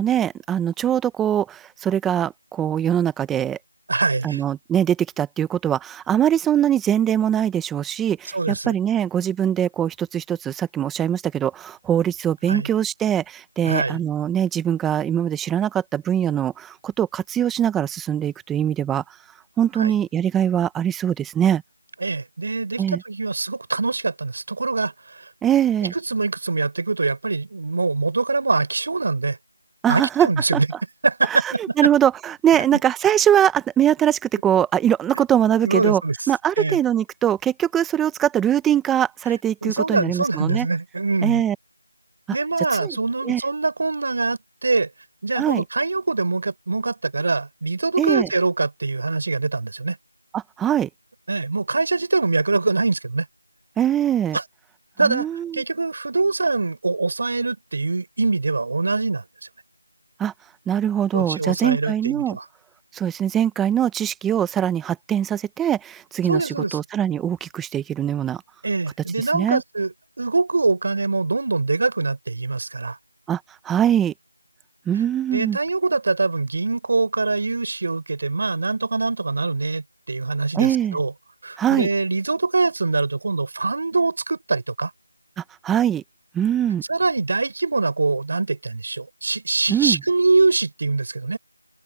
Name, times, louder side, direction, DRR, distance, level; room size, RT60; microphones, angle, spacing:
voice 1, 0.0-3.6 4.2-19.0 19.6-21.6 22.8-23.0 25.4-25.9 29.8-30.3 30.5-30.6 31.3-36.0 36.3-40.7 41.2-41.6 42.8-42.9 43.2-43.4 45.4-45.6 48.0-48.3 50.3-50.9 53.8-54.4 55.0-55.6 60.2-60.3 60.7-62.4 62.9-66.4 66.7-68.4 69.3-69.6 73.3-73.4 73.6-74.1 74.9-75.6 80.5-81.0 81.6-81.9 85.4-86.0 86.3-86.8 89.7-90.0, right 10 dB, 5° right, 0.8 m, -22 dB
voice 2, 3.9-4.4 8.3-8.7 12.5-12.7 13.6-14.0 19.8-19.9 22.0-25.3 25.9-29.4 29.9-30.7 31.0-31.7 32.5-32.8 35.2-35.3 35.6-36.2 36.6-36.8 39.6-41.4 42.3-44.9 45.2-50.0 51.3-53.3 54.3-54.4 55.0-55.3 55.5-59.2 61.1-62.4 66.3-66.8 68.6-73.0 75.3-81.1 81.4-84.9 86.9-91.4, right 3 dB, 30° right, 5.2 m, -23 dB
open air
figure-of-eight pair, 175°, 0 cm